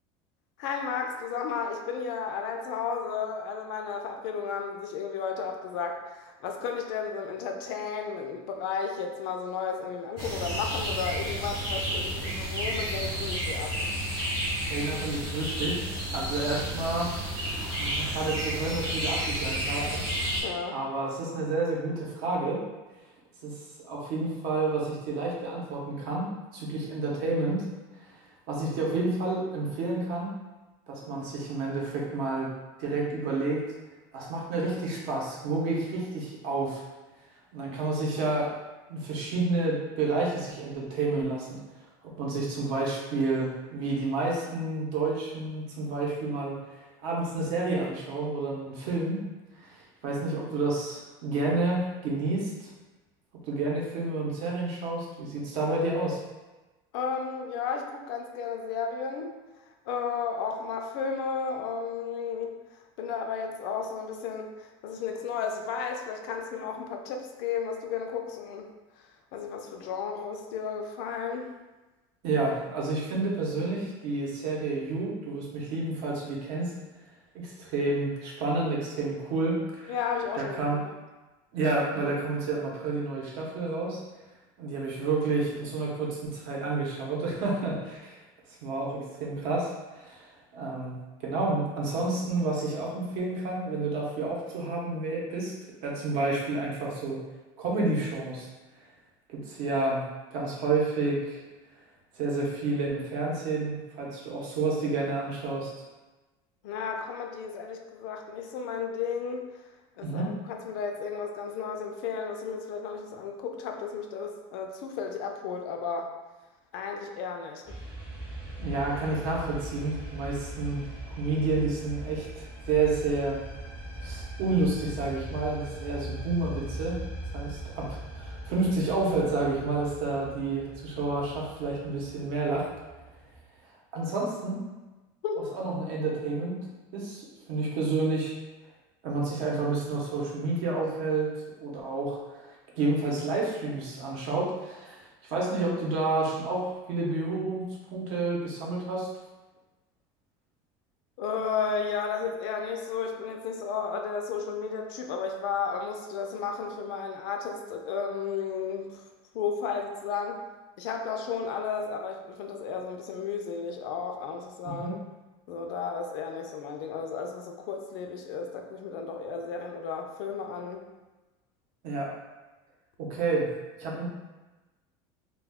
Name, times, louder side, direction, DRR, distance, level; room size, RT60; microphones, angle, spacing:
voice 1, 0.6-13.9 20.4-20.8 56.9-59.4 59.8-68.7 69.3-71.5 79.9-80.9 106.6-109.4 110.0-116.1 116.7-117.8 135.2-135.5 151.2-159.0 159.3-160.4 160.8-165.0 165.5-170.8, left 6 dB, 65° left, 3 dB, 0.4 m, -33 dB
sound 1, 10.2-20.4, equal, 35° right, 0.9 m, -31 dB
voice 2, 14.7-17.1 17.8-20.0 20.3-20.4 20.7-22.6 23.4-23.5 23.8-27.6 28.5-30.3 30.9-32.5 32.8-33.6 34.1-36.8 37.5-38.5 38.9-41.6 42.0-46.6 47.0-49.2 49.6-52.7 53.5-56.2 72.2-76.7 77.4-79.9 80.3-80.8 81.5-84.0 84.6-88.2 88.6-90.3 90.5-95.5 95.8-97.2 97.6-98.5 99.3-101.4 102.1-105.7 110.0-110.3 118.6-120.8 121.2-123.4 124.0-127.0 127.3-132.7 133.9-134.6 135.5-136.6 136.9-138.3 139.0-141.3 141.6-149.1 164.6-165.0 171.8-172.1 173.1-173.5 173.8-174.1, right 3 dB, 60° right, -3 dB, 0.8 m, -30 dB
sound 2, 117.7-133.4, right 1 dB, 10° right, 0.6 m, -40 dB
2.3 x 2.2 x 3.4 m, 1.1 s
cardioid pair, 160°, 13 cm